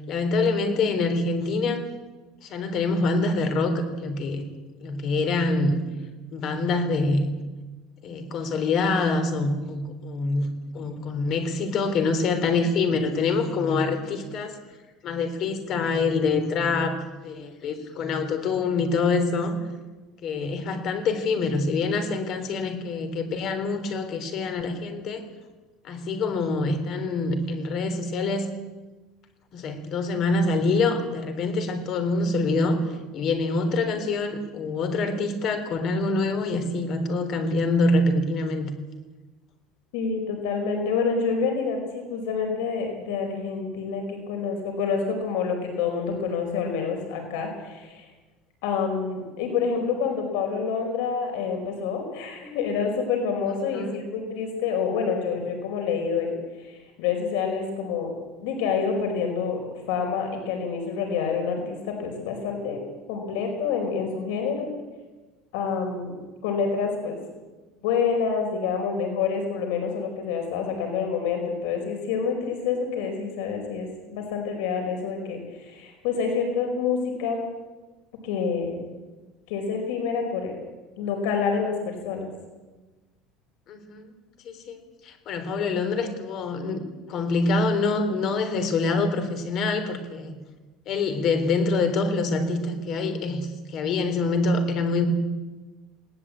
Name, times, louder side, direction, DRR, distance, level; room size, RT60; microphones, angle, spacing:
voice 1, 0.1-1.9 2.4-4.5 4.8-5.8 6.3-7.3 8.0-10.5 10.7-14.6 15.0-19.5 20.2-25.2 25.8-28.5 29.5-32.8 33.1-38.7 53.7-53.9 83.7-84.1 84.4-86.8 87.1-90.4 90.9-95.1, left 3 dB, 45° left, 9 dB, 3.6 m, -25 dB
voice 2, 39.9-48.1 48.6-56.4 56.6-58.1 58.4-59.6 59.9-62.8 63.1-64.7 65.5-66.2 66.4-67.2 67.8-77.4 78.2-78.8 79.5-80.5 81.0-82.3, left 5 dB, 85° left, 4 dB, 5.0 m, -27 dB
20.5 x 18.5 x 8.7 m, 1.2 s
cardioid pair, 150°, 0 cm